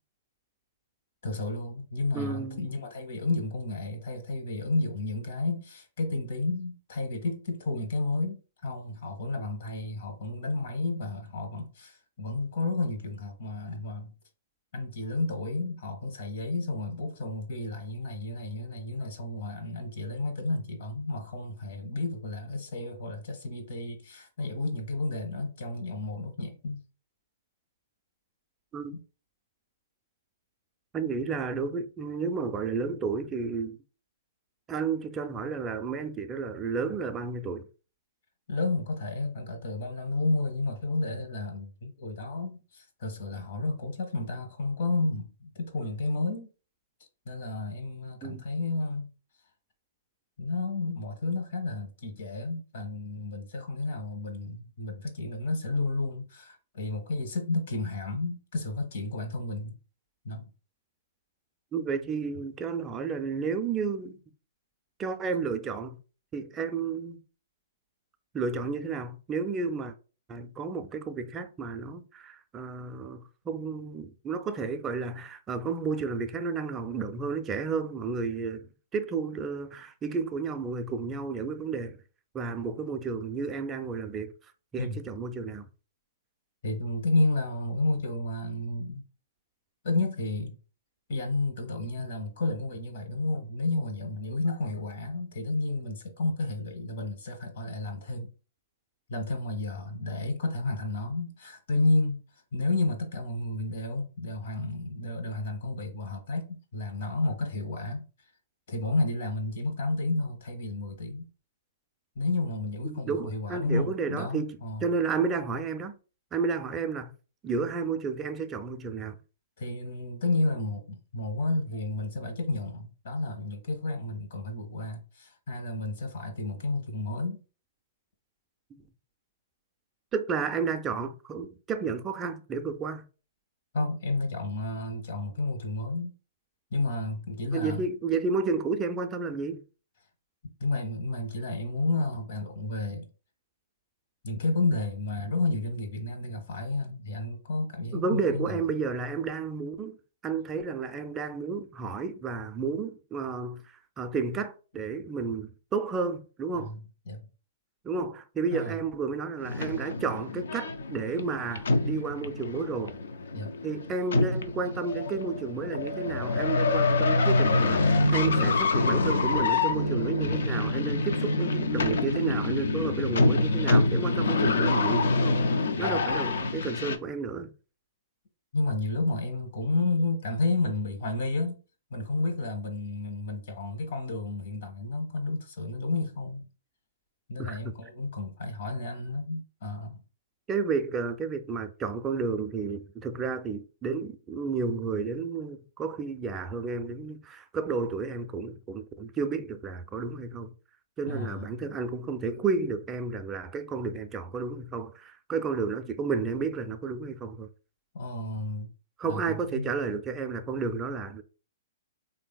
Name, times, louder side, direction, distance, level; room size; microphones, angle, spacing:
voice 1, 1.2-14.1 14.7-26.8 38.5-46.5 47.3-49.1 50.4-59.8 60.2-60.4 84.8-85.0 86.6-89.0 89.8-90.6 91.1-98.3 99.1-102.2 102.5-108.0 108.7-111.3 112.1-114.9 119.6-127.4 133.7-136.1 136.7-137.8 140.6-143.1 144.2-148.6 156.5-156.8 157.1-157.3 158.5-158.8 163.3-163.5 175.8-176.0 178.5-181.6 181.9-186.5 187.3-190.0 201.1-201.6 207.9-208.7 209.0-209.7, left 2 dB, 65° left, 1.0 m, -31 dB
voice 2, 2.1-2.8 28.7-28.9 30.9-33.8 34.7-37.7 48.2-48.4 61.7-64.2 65.0-66.0 66.3-67.2 68.3-69.9 70.3-82.0 82.3-84.3 84.7-85.7 112.8-115.9 116.3-117.1 117.4-119.2 130.1-133.0 137.5-139.6 147.9-150.0 150.2-156.7 157.8-163.0 163.6-175.4 175.8-177.5 187.4-187.7 190.5-200.5 201.0-207.5 209.0-211.2, right 5 dB, 20° right, 0.4 m, -32 dB
sound 1, 159.4-177.0, left 3 dB, 80° left, 0.4 m, -26 dB
3.2 x 2.6 x 2.3 m
hypercardioid pair, 135°, 0 cm